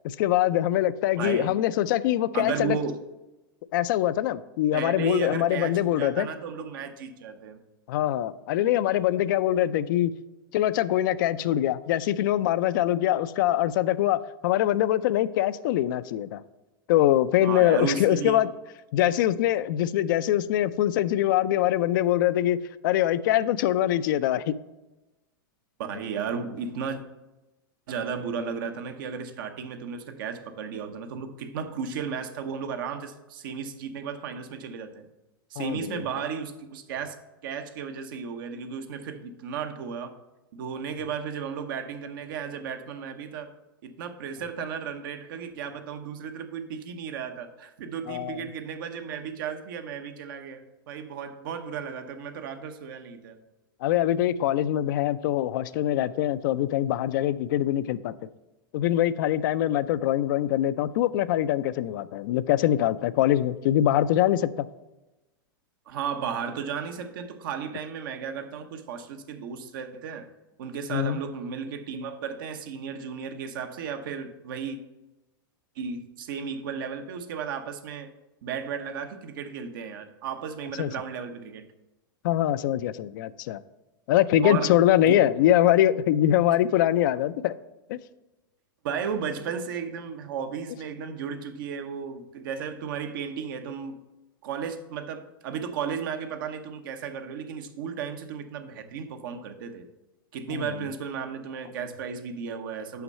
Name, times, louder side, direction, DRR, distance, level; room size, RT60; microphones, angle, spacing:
voice 1, 0.0-2.8 3.7-6.3 7.9-10.1 10.5-16.4 16.9-18.5 18.9-22.6 22.8-24.6 35.6-36.0 48.1-48.4 53.8-58.1 58.7-64.7 70.9-71.2 80.8-80.9 82.2-83.6 84.1-87.5 87.9-88.0 100.5-100.7, left 12 dB, 60° left, 15 dB, 0.4 m, -23 dB
voice 2, 1.2-1.5 2.3-3.0 4.7-7.6 17.4-18.4 25.8-27.0 27.9-35.0 35.5-37.2 37.4-40.2 40.5-43.5 43.8-53.4 65.9-70.3 70.6-74.8 75.8-78.1 78.4-81.7 84.4-84.7 85.0-85.3 88.8-94.0 94.4-99.9 100.3-103.0, right 6 dB, 65° right, 7 dB, 0.9 m, -34 dB
5.8 x 5.4 x 5.4 m, 1.0 s
hypercardioid pair, 115°, 12 cm